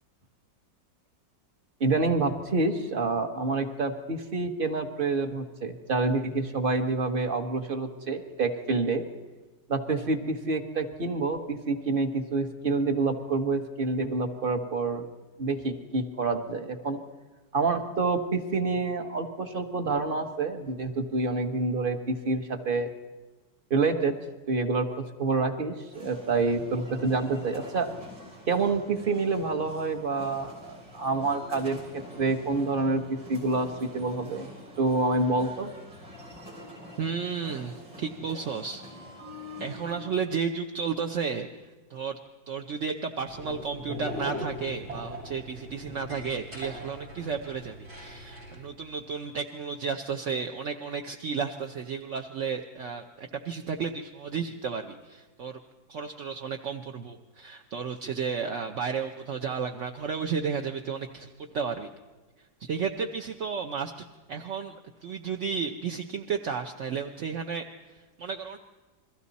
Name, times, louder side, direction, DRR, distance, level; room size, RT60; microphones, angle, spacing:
voice 1, 1.8-9.0 9.7-15.1 15.4-17.0 17.5-22.9 23.7-24.2 24.5-27.9 28.5-34.5 34.8-35.7, right 3 dB, 30° right, 7 dB, 1.4 m, -27 dB
sound 1, 25.9-40.0, left 1 dB, 70° right, 6.4 m, -46 dB
voice 2, 37.0-38.8 39.6-42.2 42.5-55.6 55.9-61.9 62.4-68.6, right 6 dB, 50° right, 4 dB, 0.9 m, -33 dB
sound 2, 43.3-48.6, equal, 85° right, 8.9 m, -39 dB
29.0 x 22.0 x 4.2 m, 1.2 s
omnidirectional pair, 2.1 m